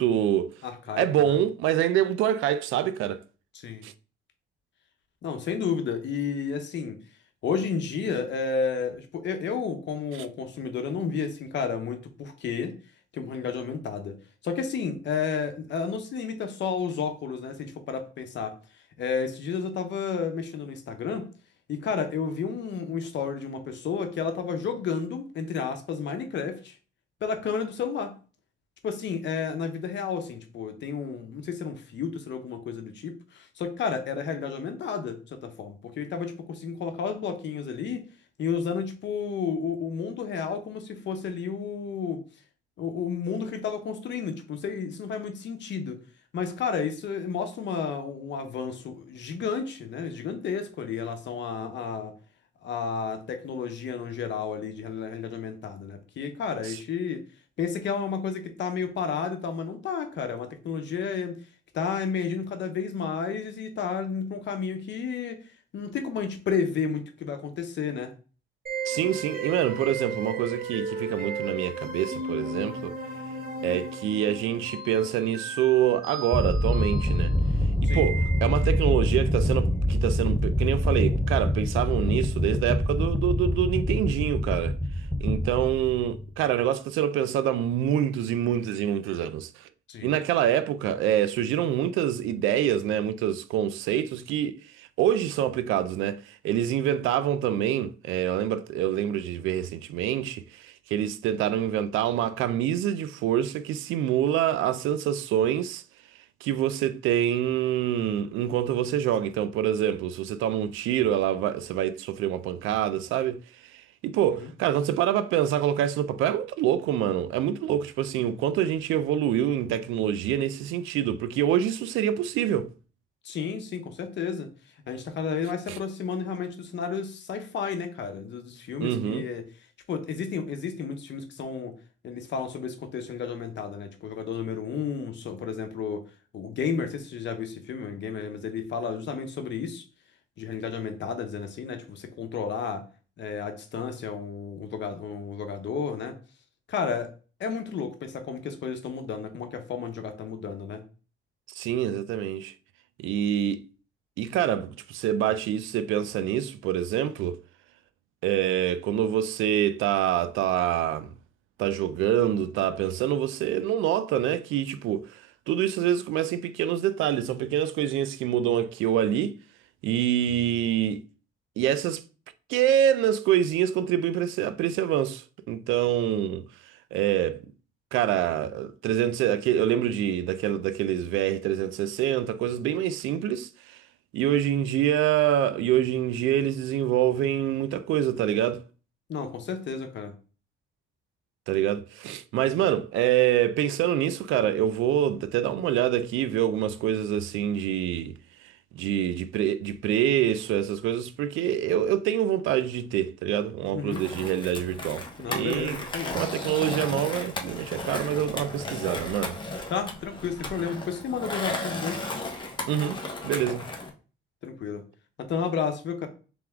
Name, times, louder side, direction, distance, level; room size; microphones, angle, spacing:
voice 1, 0.0-0.5 1.0-3.2 3.8-3.9 56.7-56.8 68.8-72.9 73.6-77.3 77.8-84.8 85.2-89.5 90.0-105.8 106.4-113.4 114.0-122.7 125.7-125.8 128.8-129.3 151.5-152.5 153.0-153.6 154.2-157.4 158.2-161.1 161.6-169.3 169.8-171.0 171.6-172.0 172.5-176.4 176.9-177.4 177.9-183.8 184.1-188.6 191.5-198.1 198.4-205.8 206.1-209.4 212.7-213.7, right 11 dB, 90° right, 0.4 m, -26 dB
voice 2, 0.6-1.4 3.5-3.8 5.2-7.0 7.4-12.7 13.1-14.2 14.4-21.3 21.7-26.8 27.2-28.1 28.8-38.0 38.4-42.2 42.8-46.0 46.3-52.1 52.6-57.2 57.6-61.4 61.7-65.4 65.7-68.1 77.8-78.1 89.9-90.1 114.3-114.5 123.2-124.5 124.9-129.5 129.9-131.8 132.0-136.0 136.3-139.8 140.4-142.8 143.2-146.2 146.7-147.1 147.4-150.8 189.1-190.1 203.7-204.0 205.2-206.2 209.7-212.0 214.4-214.8 215.2-216.1, left 6 dB, 65° left, 0.9 m, -32 dB
sound 1, 68.7-78.8, right 4 dB, 45° right, 1.3 m, -35 dB
Bass Drum roll, 76.3-86.4, left 1 dB, 5° left, 0.5 m, -25 dB
Skateboard, 203.9-213.9, left 2 dB, 25° left, 0.9 m, -35 dB
3.5 x 3.4 x 3.5 m
cardioid pair, 90°, 20 cm